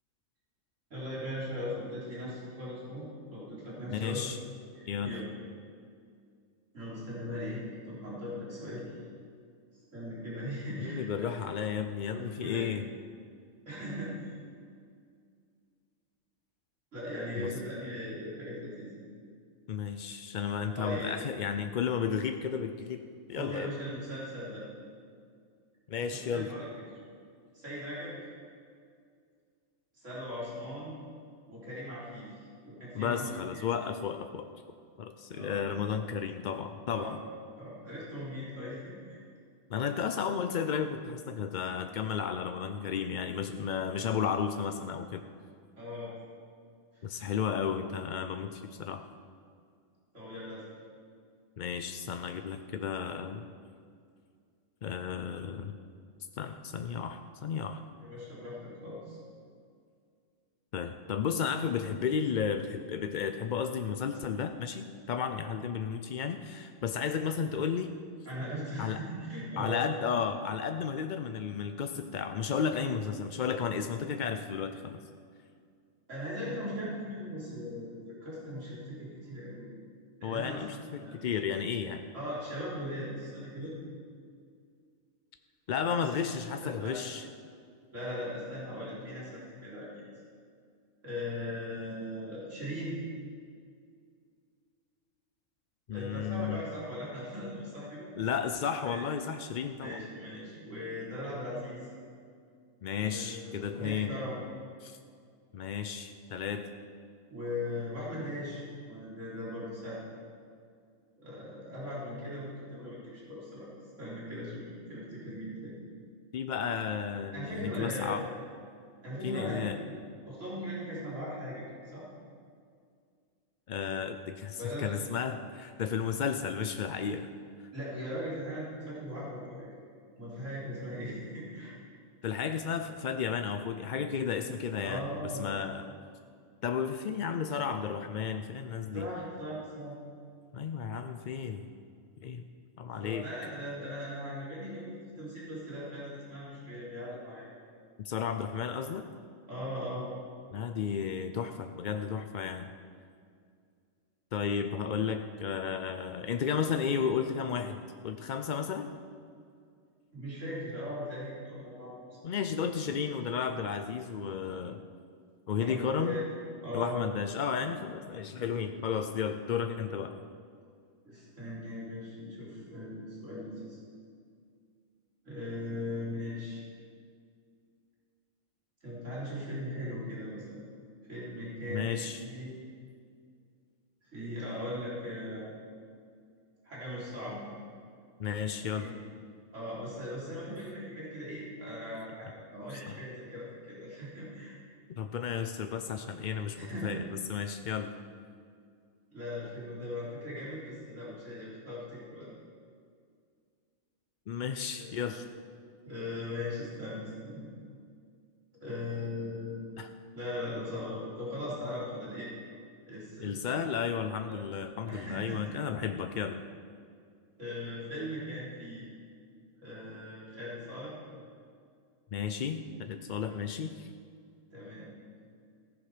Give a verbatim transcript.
يلا يا باشا، فضيت لي نفسك خالص اهو. فضيت لك نفسي اهو. ماشي. يلا. يلا. يلا استنى بقى ايه، كنت محضر لك سؤال. استنى كده ايه. يا ابني بالراحة عليا يا ابني، يا ابني في ايه؟ لا يعني بص. صدقني، حاجات لذيذة. ماشي، عشان ما انت اه يعني اخر يعني كل ما بتغيب كده بتجيب. خد يلا يا باشا يلا. المسلسل ده. ماشي يلا. مسلسل على فكرة. سيد رجب، سلوى عثمان، وكريم عفيف، وكان في بس محمد خلاص، هنيدي. وقف وقف وقف وقف. خلاص، آه، اه رمضان كريم طبعا طبعا. اه عرفتهم مين طيب؟ انا انت اصلا اول ما قلت سيد رجب كنت حاسس انك هت- هتكمل على رمضان كريم، يعني مش ما- مش ابو العروسه مثلا او كده. اه بس حلوه قوي، انت انا بموت فيه بصراحه. طب يلا اسأل. ماشي، استنى اجيب لك كده. أه... استنى ثانيه واحده ثانيه واحده. يا باشا براحتك خالص. طيب طب بص، انا عارفك بتحب لي ال... بتحب بت... بتحب قصدي المسلسل ده، ماشي طبعا يا حالتين بنموت فيه يعني. بس عايزك مثلا تقول لي انا عرفت. على على اه قد اه على قد ما تقدر من ال... من الكاست بتاعه. مش هقول لك اي مسلسل، مش هقول لك كمان اسمه، انت كده كده عارف دلوقتي خلاص. انا عايز اقول لك المشكله إن في حاجه بس. في الكاست مش هفتكر كتير قوي. هو لان يعني ايه مش اصلا تفرق كتير، يعني ايه يعني؟ اه شباب جداد استنى كده. لا بقى ما تغشش، حاسك لا هتغش. لا لا لا استنى هقول لك في ناس هتفتكرها اكيد. آه شيرين. انت صعب معاك مم... صح ولا احنا مش صح كده؟ لا صح والله، صح شيرين طبعا. ماشي ماشي، ودلال عبد العزيز. ماشي كده و- وهاني اتنين. كرم. ماشي تلاتة. و... واحمد داش، ما ده, ده برضه سهل. آه ابعد من كده ممكن تبقى ما تجيبش بقى بصراحه. استنى كده اشوف، ممكن افتكر مين تاني. في بقى انا فاكر نيكولاس آه ع... انا في فاكر آه ن- اختهم الكبيره دي كان اسمها دعاء حاجه كده صح؟ آه، دي كان ولا كان لا. اسمها. ده في المسلسل مش في الحقيقة. لا يا راجل في الحقيقه انا كنت فاكر دعاء برضه حاجه. امال في الحقيقه كان اسمها ايه؟ في الحقيقة اسمها ف- فادية باين أو فودي، حاجة كده اسم كده يعني، بس اه ما. طب فين يا عم سارة عبد الرحمن، فين الناس دي؟ صح صح صح. أيوة يا عم، فين؟ فين؟ حرام اه عليك. لا انا انا انا انا جالي فكره التمثيل، بس لا فعلا اسمها مش بي- بيعلق معايا. سارة عبد الرحمن قصدك؟ اه اه لا دي تحفة بجد، تحفة يعني. طيب هقول لك، آه... انت كده مثلا ايه، قلت كام واحد؟ قلت خمسة مثلا. مش فاكر، اه تقريبا قلنا اربعه خمسه. ماشي، انت قلت شيرين ودلال عبد العزيز و... وهيدي واحمد كرم داش اه. واحمد داش، اه يعني خلاص ماشي حلوين، خلاص يلا دورك انت بقى. استنى يا باشا نشوف آه، سؤال لذيذ. آه ماشي. طب تعال نشوف فيلم حلو كده مثلا. فيلم كان ماشي. فيه في اقول لك آه، حاجه مش صعبه. ماشي يلا. اه بس بس انا بحب اجيب لك حاجات كده ايه آه اوانس بيها صعب. ذاكرتك كده. ربنا يستر، بس عشان ايه انا مش متفائل، بس ماشي يلا. لا لا الفيلم ده على فكره جامد، بس لا مش كنت هفتكره لا. ماشي يلا. آه ماشي استنى استنى. آه لا لا لا ده صعب أوي. طب خلاص تعالى ناخد الايه، السهل. السهل، ايوه الحمد آه. لله الحمد لله، ايوه كده انا بحبك يلا. آه فيلم كان فيه آه خالد صالح. ماشي خالد صالح ماشي. تمام.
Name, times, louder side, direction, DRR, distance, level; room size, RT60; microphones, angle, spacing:
voice 1, 0.9-4.3 4.8-5.2 6.7-8.9 9.9-11.3 12.1-12.6 13.7-14.3 16.9-18.9 20.7-21.1 23.3-24.6 26.1-26.7 27.5-28.1 29.9-30.9 31.5-33.7 35.3-35.6 36.9-37.2 37.6-39.2 45.8-46.1 46.9-47.0 48.4-48.5 50.1-50.6 58.0-59.2 68.3-69.8 76.1-79.6 80.2-81.2 82.1-83.7 86.0-86.1 86.6-87.0 87.9-90.0 91.0-93.0 95.9-98.1 98.8-99.0 99.8-101.9 103.0-104.3 107.3-110.0 111.2-113.7 114.0-115.8 117.3-118.3 119.0-119.7 120.3-121.6 121.9-122.1 124.6-124.9 127.7-129.7 130.2-131.8 134.8-135.6 138.9-140.0 143.0-147.5 149.5-150.1 160.1-161.9 165.6-166.2 166.6-167.0 171.0-173.8 175.2-176.6 178.8-180.6 181.1-182.5 184.0-185.4 186.6-187.4 188.4-188.9 189.5-194.6 196.5-197.0 199.1-202.3 204.7-205.1 205.9-207.5 208.6-209.7 210.1-212.3 212.9-213.4 214.3-214.4 214.9-215.4 217.4-218.8 219.6-221.0 224.5-224.9, left 1 dB, 65° right, -8 dB, 4.2 m, -39 dB
voice 2, 3.9-4.4 4.9-5.2 10.8-12.9 17.4-17.5 19.7-23.0 23.3-23.8 25.9-26.5 32.9-34.5 35.0-37.2 39.7-45.2 47.0-49.0 51.6-53.5 54.8-55.8 56.4-57.8 60.7-67.9 68.8-69.0 69.6-75.0 80.2-82.0 85.7-87.3 95.9-96.6 98.2-100.0 102.8-104.1 104.8-105.0 105.5-106.7 116.3-118.3 119.2-119.8 123.7-127.3 132.2-135.8 136.6-139.1 140.5-141.7 142.2-142.5 142.8-143.2 148.0-149.1 150.5-152.7 154.3-158.9 162.2-164.8 165.5-166.2 166.7-170.2 181.7-182.2 188.2-188.9 192.7-193.0 194.9-197.9 204.3-205.3 209.8-209.9 213.2-216.4 222.1-223.9, left 7 dB, 65° left, 7 dB, 0.4 m, -33 dB
15.0 x 10.5 x 5.0 m, 2.2 s
omnidirectional pair, 1.4 m